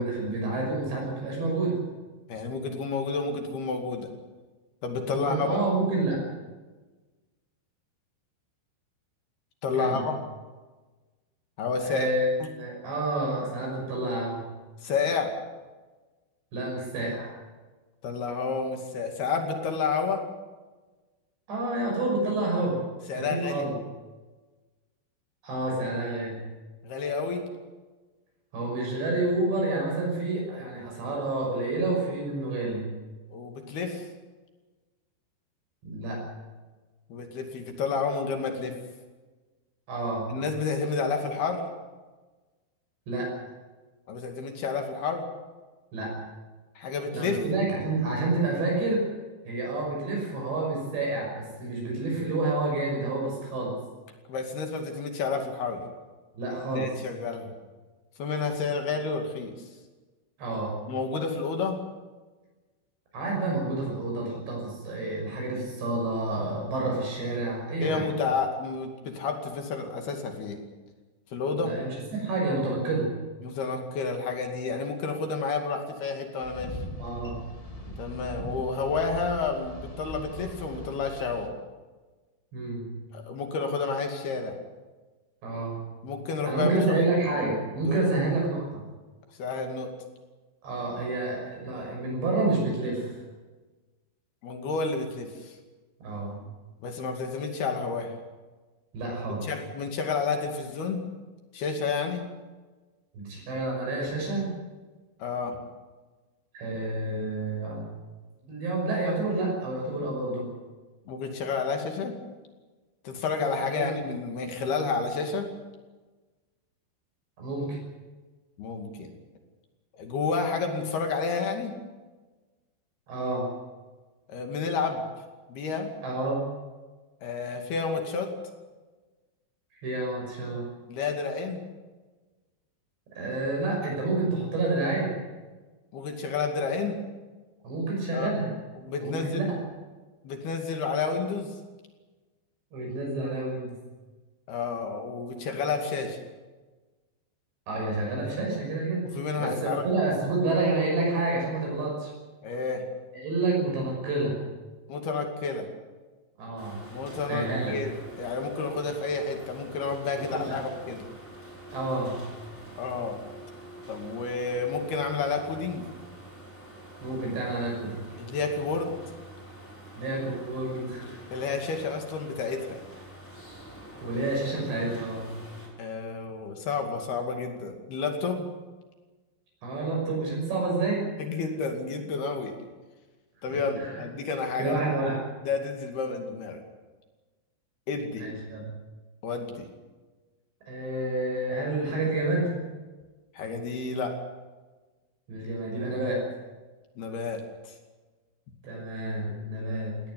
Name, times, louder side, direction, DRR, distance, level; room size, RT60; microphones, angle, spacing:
voice 1, 0.0-1.8 5.1-6.2 9.8-10.1 11.8-12.3 12.6-14.5 16.5-17.3 21.5-22.8 23.1-23.7 25.4-26.4 28.5-32.9 35.8-36.2 39.9-40.3 43.1-43.3 45.9-46.1 47.1-49.0 49.4-53.8 56.3-56.9 60.4-60.8 63.1-68.1 71.6-73.1 77.0-77.4 82.5-82.9 85.4-85.8 86.5-88.8 90.6-93.1 96.0-96.4 98.9-99.4 103.1-104.5 106.5-107.8 108.5-110.5 113.6-113.9 117.4-117.8 123.1-123.5 126.0-126.4 129.8-130.6 133.1-135.2 137.6-138.5 139.0-139.4 142.7-143.8 147.7-149.1 149.4-152.1 153.1-154.4 156.4-156.9 157.3-157.7 160.1-160.6 161.7-162.2 167.0-168.0 170.0-171.2 174.0-175.3 179.6-181.0 183.5-184.0 184.6-185.2 188.2-188.7 190.7-192.5 195.3-196.2 198.6-200.0, right 2 dB, 65° right, -2 dB, 8.4 m, -29 dB
voice 2, 2.3-4.1 4.8-5.6 9.6-10.2 11.6-12.1 14.8-15.4 18.0-20.2 23.1-23.7 26.8-27.4 33.3-34.1 37.1-38.8 40.3-41.6 44.1-45.3 46.8-47.4 54.3-55.8 56.7-57.5 58.2-59.5 60.9-61.8 67.8-70.6 71.3-71.7 73.4-76.8 78.0-81.5 83.1-84.5 86.0-87.1 87.9-88.1 89.4-89.9 94.4-95.6 96.8-98.2 99.4-101.0 101.5-102.3 105.2-105.6 111.1-112.2 113.0-115.5 118.6-119.1 119.9-121.7 124.3-125.0 125.5-125.9 127.2-128.3 130.9-131.6 135.9-137.0 138.1-138.3 138.8-139.4 140.2-141.5 144.5-146.2 149.1-149.9 152.4-152.8 154.9-155.7 156.9-161.1 162.8-163.2 163.9-165.9 168.2-169.0 171.0-172.8 175.8-178.5 181.2-182.5 183.4-185.0 185.4-186.6 187.9-188.3 189.2-189.7 193.3-194.1 197.0-197.7, left 4 dB, 60° left, 4 dB, 4.2 m, -30 dB
Boat Water vehicle, 76.4-81.5, equal, 20° left, 0.9 m, -40 dB
sound 1, 156.6-175.7, right 1 dB, 5° left, 5.0 m, -46 dB
19.0 x 18.0 x 9.6 m, 1.3 s
omnidirectional pair, 5.4 m